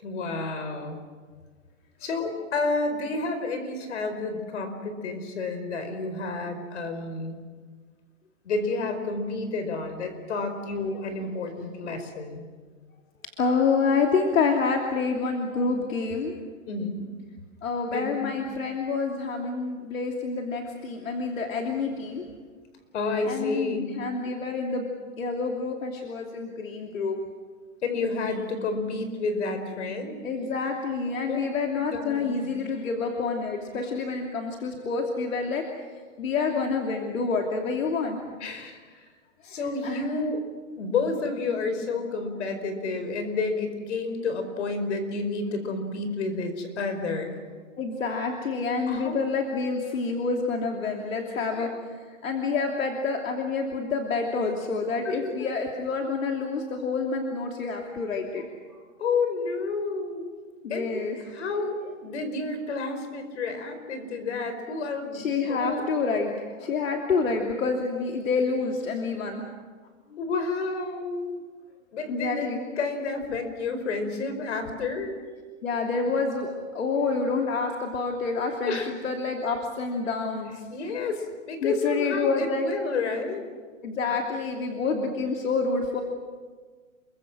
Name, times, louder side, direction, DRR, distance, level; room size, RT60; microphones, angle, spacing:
voice 1, 0.0-1.0 2.0-7.4 8.4-12.5 16.6-17.1 17.9-18.3 22.9-23.9 27.8-30.2 31.3-32.4 38.4-39.0 39.4-40.4 40.7-47.4 48.9-49.2 51.3-51.7 55.0-55.5 59.0-60.2 60.7-61.0 61.3-65.9 70.2-71.4 71.9-72.5 72.8-75.1 78.6-78.9 80.7-83.4, left 3 dB, 60° left, 8 dB, 5.1 m, -30 dB
voice 2, 13.4-16.3 17.6-22.3 23.2-24.9 25.2-27.2 30.2-35.7 36.2-38.2 39.8-40.0 47.8-58.5 60.6-61.1 65.1-69.5 70.1-70.2 72.1-72.6 75.6-80.6 81.6-82.7 83.8-86.0, left 4 dB, 80° left, 2 dB, 3.0 m, -28 dB
28.5 x 23.5 x 6.3 m, 1.5 s
hypercardioid pair, 165°, 40 cm